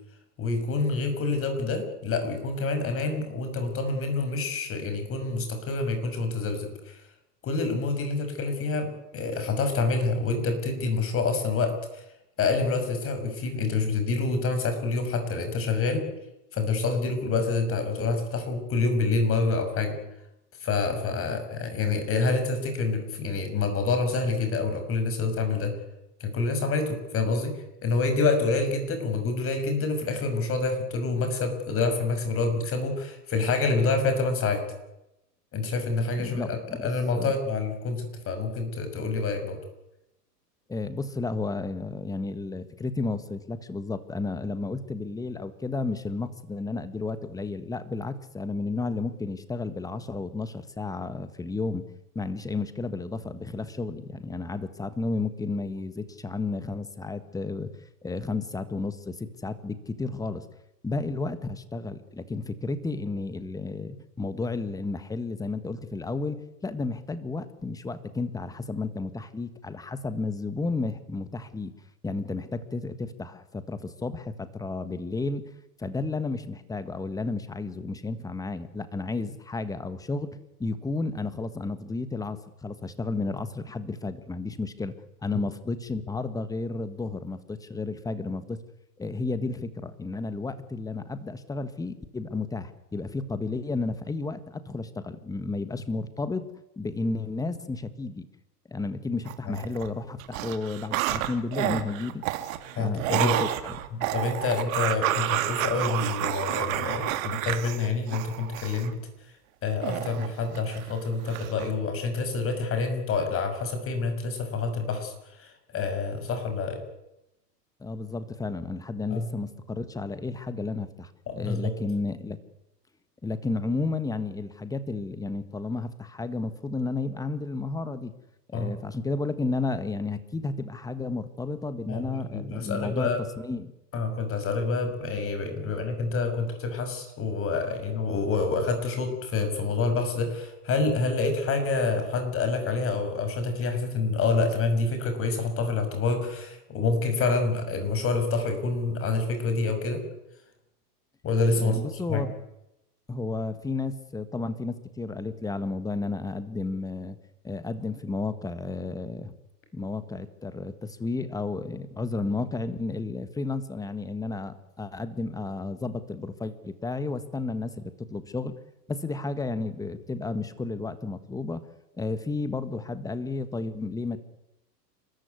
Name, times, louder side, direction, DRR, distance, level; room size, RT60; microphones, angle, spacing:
voice 1, 0.4-7.0 7.4-12.1 12.4-16.0 16.5-20.0 20.6-25.7 26.2-34.6 35.5-39.6 85.3-85.4 102.7-103.4 103.9-108.9 109.6-116.8 119.1-119.2 121.3-121.7 128.5-128.7 131.9-133.2 133.9-150.0 151.2-151.8 152.1-152.2, left 3 dB, 25° left, 7 dB, 6.2 m, -27 dB
voice 2, 36.2-36.8 37.2-37.3 40.7-51.8 52.1-57.7 58.0-60.4 60.8-71.7 72.0-75.4 75.8-84.9 85.2-88.6 89.0-96.4 96.7-98.2 98.7-102.2 102.8-103.7 117.8-121.1 121.3-122.4 123.2-128.1 128.5-133.1 133.4-133.7 151.6-152.3 153.1-157.2 157.4-159.3 159.7-168.5 168.9-171.6 172.0-174.2, left 3 dB, 5° left, 12 dB, 1.5 m, -32 dB
sound 1, 99.3-99.9 100.2-108.9 109.8-110.9 111.3-111.7, right 14 dB, 50° right, 2.2 m, -30 dB
29.5 x 14.0 x 9.6 m, 0.89 s
hypercardioid pair, 125°, 49 cm